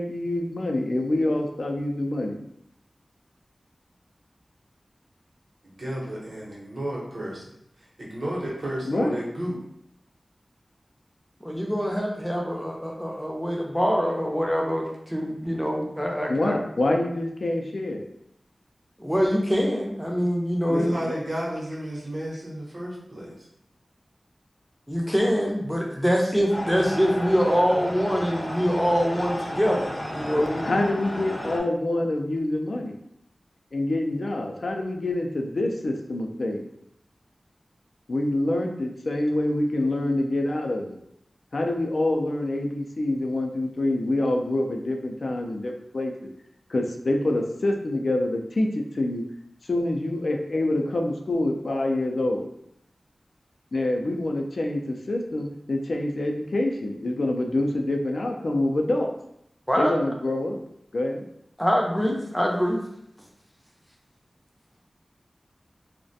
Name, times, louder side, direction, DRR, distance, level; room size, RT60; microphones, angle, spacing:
voice 1, 0.0-2.3 8.8-9.2 16.3-18.0 20.7-21.1 30.6-33.0 33.7-36.6 38.1-41.0 41.5-46.3 46.7-49.2 49.6-52.4 53.7-59.1 59.8-60.6 60.9-61.3, left 1 dB, 70° left, 2 dB, 0.3 m, -26 dB
voice 2, 5.6-7.5 8.0-9.6 20.7-23.5, right 1 dB, 60° right, -4 dB, 0.8 m, -32 dB
voice 3, 11.4-16.5 19.0-20.9 24.9-30.6 59.7-59.9 61.6-62.8, equal, ahead, 0 dB, 0.5 m, -24 dB
sound 1, 26.5-31.6, left 1 dB, 45° left, 0.7 m, -33 dB
2.3 x 2.1 x 2.6 m, 0.76 s
wide cardioid pair, 70°, 0 cm